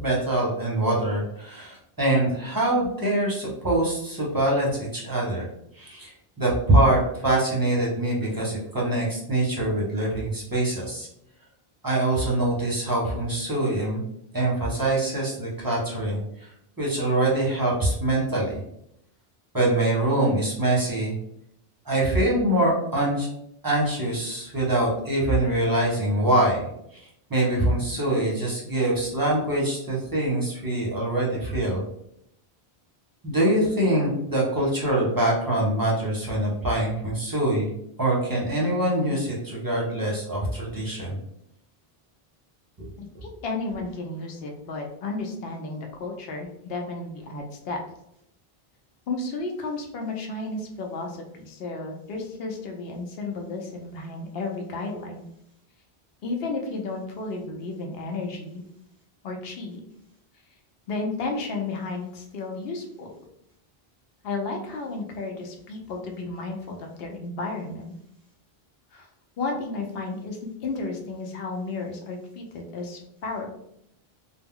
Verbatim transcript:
metal, and water, and how they're supposed to balance each other. The part fascinated me because it connects nature with living spaces. I also noticed how Feng Shui em- emphasizes decluttering, which already helps mentally. When my room is messy, I feel more anx- anxious without even realizing why. Maybe Feng Shui just gives language to things we already feel. Do you think the cultural background matters when applying Feng Shui, or can anyone use it regardless of tradition? I think anyone can use it, but understanding the culture definitely adds depth. Feng Shui comes from a Chinese philosophy, so there's history and symbolism behind every guideline. Even if you don't fully believe in energy or chi, the intention behind it's still useful. I like how it encourages people to be mindful of their environment. One thing I find is interesting is how mirrors are treated as powerful.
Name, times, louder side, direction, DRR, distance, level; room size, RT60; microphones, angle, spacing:
voice 1, 0.0-5.5 5.8-6.1 6.4-11.1 11.8-14.0 14.3-16.2 16.8-18.6 19.5-21.1 21.9-23.3 23.6-26.7 27.3-31.8 33.2-37.7 38.0-41.2 42.8-42.9, right 1 dB, 25° right, -4 dB, 0.6 m, -24 dB
voice 2, 43.0-47.8 49.1-55.2 56.2-58.6 59.2-59.8 60.9-63.2 64.2-67.9 68.9-69.1 69.4-73.5, left 3 dB, 75° left, 2 dB, 0.8 m, -33 dB
2.2 x 2.0 x 3.5 m, 0.76 s
omnidirectional pair, 1.0 m